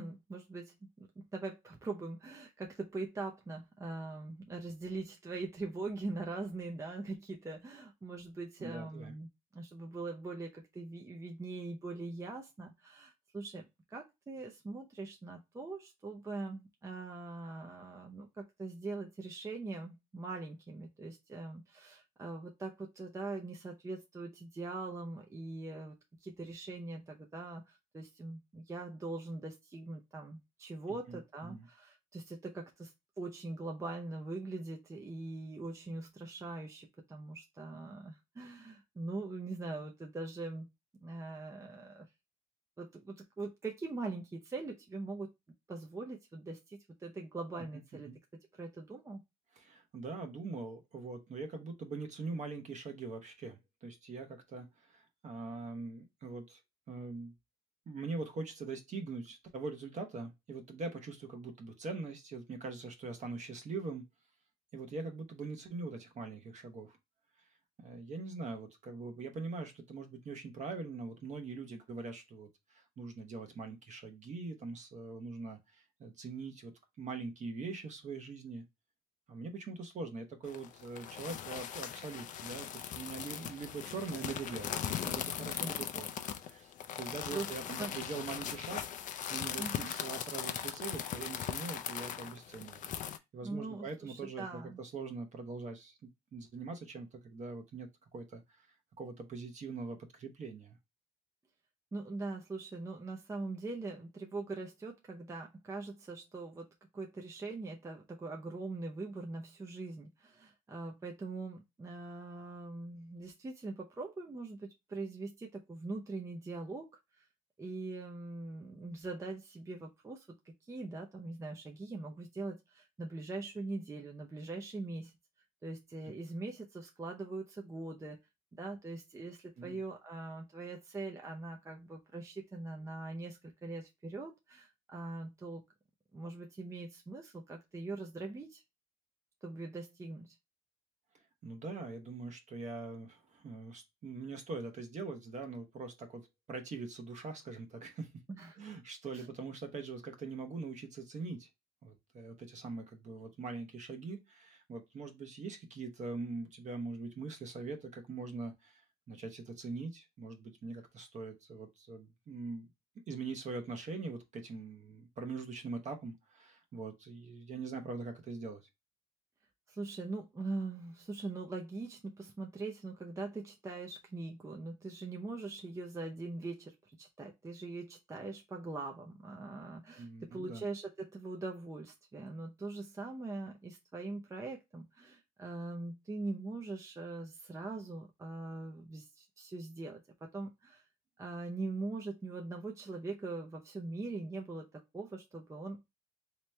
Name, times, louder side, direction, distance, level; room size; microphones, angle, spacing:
voice 1, 0.0-13.6 13.9-40.7 41.0-42.1 42.8-45.3 45.7-48.1 48.6-49.2 87.3-87.5 87.8-87.9 89.6-89.9 93.4-94.8 101.9-117.2 117.6-125.1 125.6-128.2 128.5-135.6 136.1-138.6 139.4-140.4 148.3-148.6 149.1-149.3 169.7-190.8 191.2-195.8, right 3 dB, 15° right, 0.6 m, -42 dB
voice 2, 8.6-9.1 31.1-31.7 48.1-48.2 49.5-56.6 56.9-57.3 57.9-64.0 64.7-67.0 67.8-76.7 77.0-78.6 79.3-86.1 86.4-92.9 93.3-98.7 99.0-100.8 129.6-129.8 141.4-148.1 148.6-151.5 151.8-162.7 163.1-168.6 180.0-180.6, right 4 dB, 45° right, 0.9 m, -43 dB
sound 1, 80.5-93.2, left 9 dB, 50° left, 0.4 m, -39 dB
3.1 x 3.0 x 3.3 m
cardioid pair, 110°, 17 cm